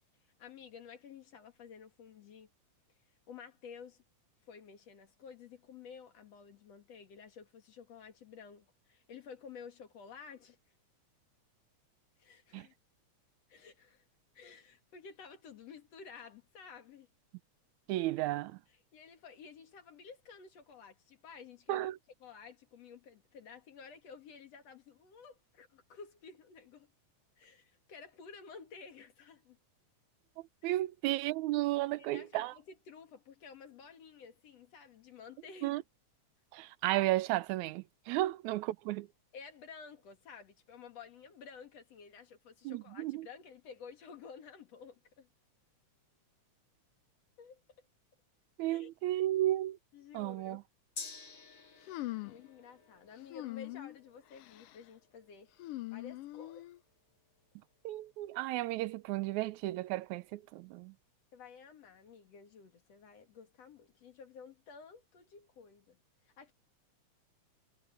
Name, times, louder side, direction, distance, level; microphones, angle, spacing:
voice 1, 0.2-2.5 3.3-4.0 4.5-10.6 12.2-12.7 13.5-14.0 14.3-17.1 18.7-21.9 22.2-26.9 27.4-29.6 30.6-30.8 32.0-35.8 38.1-38.2 39.3-45.3 47.4-47.9 48.6-48.9 49.9-50.6 52.2-55.5 55.9-56.7 61.3-66.0 66.2-66.5, left 6 dB, 60° left, 3.1 m, -52 dB
voice 2, 17.9-18.6 21.7-22.0 30.6-32.5 35.6-35.8 36.5-39.1 42.7-43.3 48.6-49.8 50.1-50.6 57.9-60.9, right 16 dB, 80° right, 1.9 m, -33 dB
Gong, 51.0-58.7 59.1-59.2, left 4 dB, 35° left, 1.9 m, -53 dB
sound 1, 51.9-52.5 53.3-54.0 54.3-54.8 55.6-56.8, left 18 dB, 85° left, 1.3 m, -42 dB
omnidirectional pair, 3.4 m